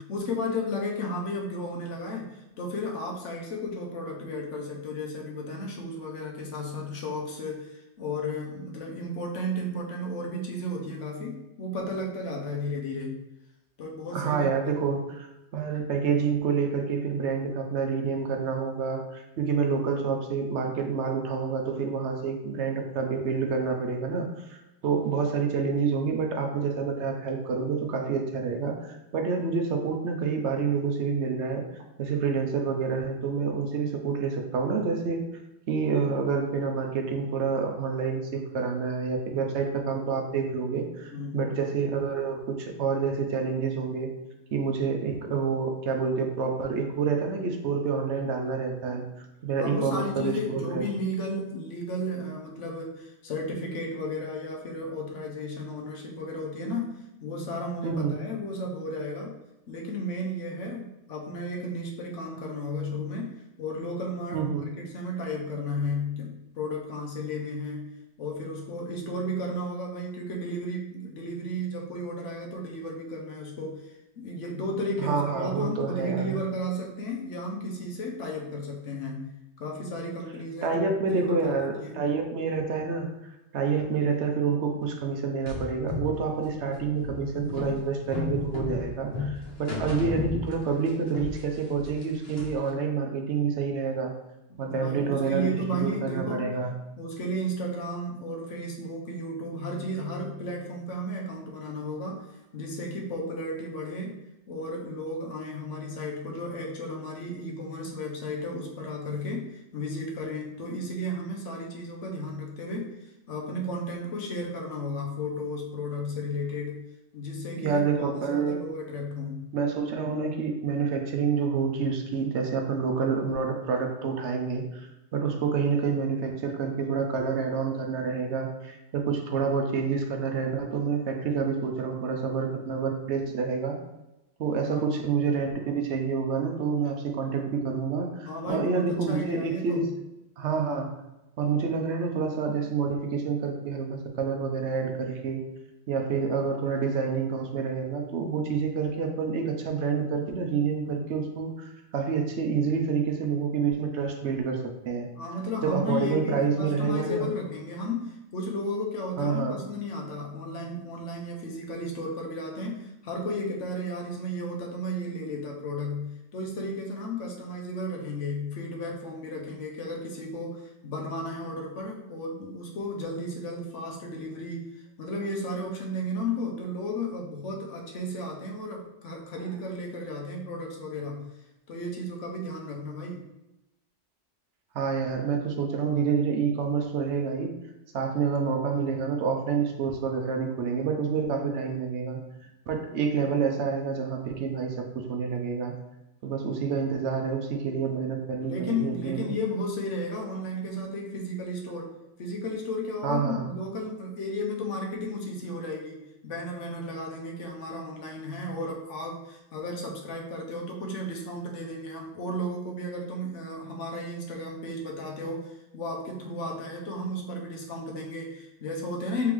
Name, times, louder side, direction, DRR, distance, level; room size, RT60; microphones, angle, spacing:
voice 1, 0.0-13.2 13.8-14.8 41.1-41.5 49.6-57.0 57.2-59.4 59.7-64.5 64.8-67.9 68.2-79.3 79.6-82.0 94.5-96.6 97.0-102.3 102.5-104.2 104.5-112.9 113.3-116.8 117.1-119.5 134.7-134.9 138.2-139.9 155.2-174.7 175.0-181.3 181.7-183.2 198.4-201.9 202.2-219.3, left 1 dB, 90° left, 0 dB, 1.1 m, -34 dB
voice 2, 14.1-35.2 35.7-44.1 44.5-50.8 57.8-58.2 64.3-64.7 75.0-76.4 80.6-83.1 83.5-94.1 94.6-96.7 117.6-118.7 119.5-133.8 134.4-139.8 140.4-140.9 141.4-145.4 145.9-155.1 155.6-157.3 159.2-159.5 184.7-187.5 187.9-192.2 192.7-195.7 196.2-199.3 203.0-203.5, right 5 dB, 70° right, 3 dB, 0.9 m, -28 dB
sound 1, 85.5-90.9 91.1-92.7, left 4 dB, 60° left, 1.2 m, -34 dB
3.9 x 3.5 x 3.1 m, 0.94 s
omnidirectional pair, 1.2 m